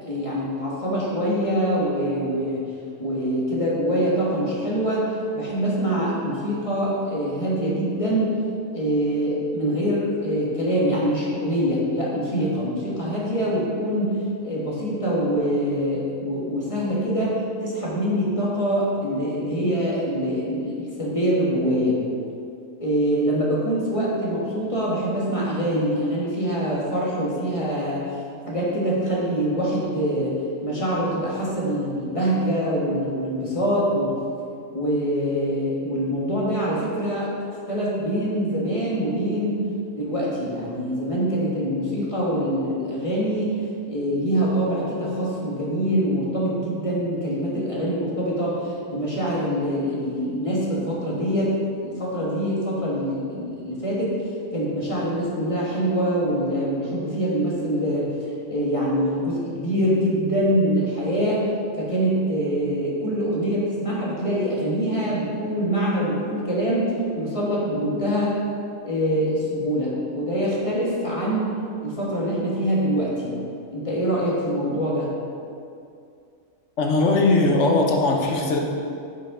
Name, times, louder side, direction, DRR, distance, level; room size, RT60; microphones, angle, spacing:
voice 1, 0.0-2.6 3.0-5.1 5.3-8.3 8.7-22.0 22.8-28.2 28.5-34.1 34.7-37.3 37.7-39.6 39.9-43.6 43.9-51.5 51.8-54.1 54.5-58.1 58.5-61.4 61.8-68.4 68.8-73.4 73.7-75.1, equal, 25° left, -6 dB, 1.6 m, -24 dB
voice 2, 76.8-78.6, left 2 dB, 65° left, 1 dB, 1.1 m, -19 dB
9.5 x 5.5 x 3.8 m, 2.4 s
omnidirectional pair, 1.4 m